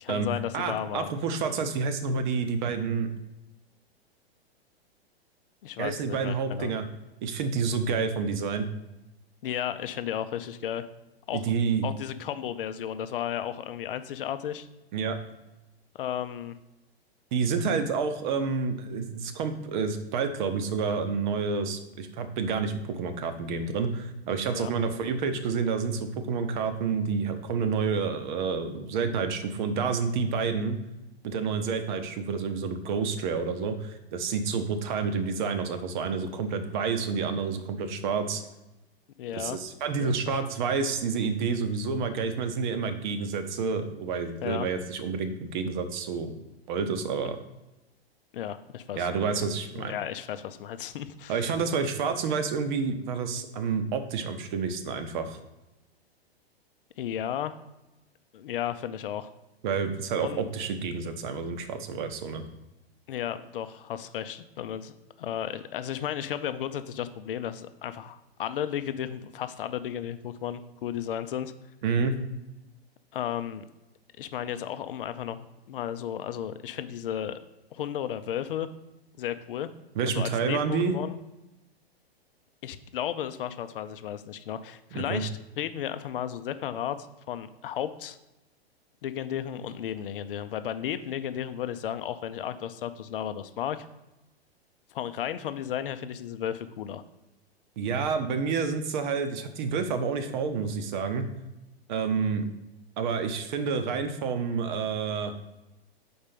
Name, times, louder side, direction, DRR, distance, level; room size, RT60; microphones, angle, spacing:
voice 1, 0.0-1.1 5.6-6.7 9.4-10.9 11.3-11.5 11.8-14.7 15.9-16.5 24.5-24.7 39.2-39.6 40.0-40.4 44.4-44.7 48.3-49.1 49.7-51.4 57.0-57.6 58.3-59.3 60.2-60.4 63.1-64.9 65.2-71.5 73.1-73.6 74.2-77.4 77.7-78.7 79.2-79.7 80.1-81.2 82.6-85.3 85.6-87.0 87.3-88.2 89.0-93.9 94.9-97.0, left 10 dB, 60° left, 11 dB, 0.6 m, -34 dB
voice 2, 0.5-3.1 5.8-6.8 7.2-8.7 11.3-11.9 14.9-15.2 17.3-30.8 31.2-38.4 39.3-46.3 46.7-47.4 49.0-49.9 51.3-55.4 59.6-62.4 71.8-72.2 80.0-81.0 84.9-85.2 97.8-101.3 101.9-102.4 103.0-105.3, right 5 dB, 50° right, 9 dB, 0.9 m, -29 dB
5.3 x 4.4 x 5.1 m, 0.99 s
figure-of-eight pair, 110°, 32 cm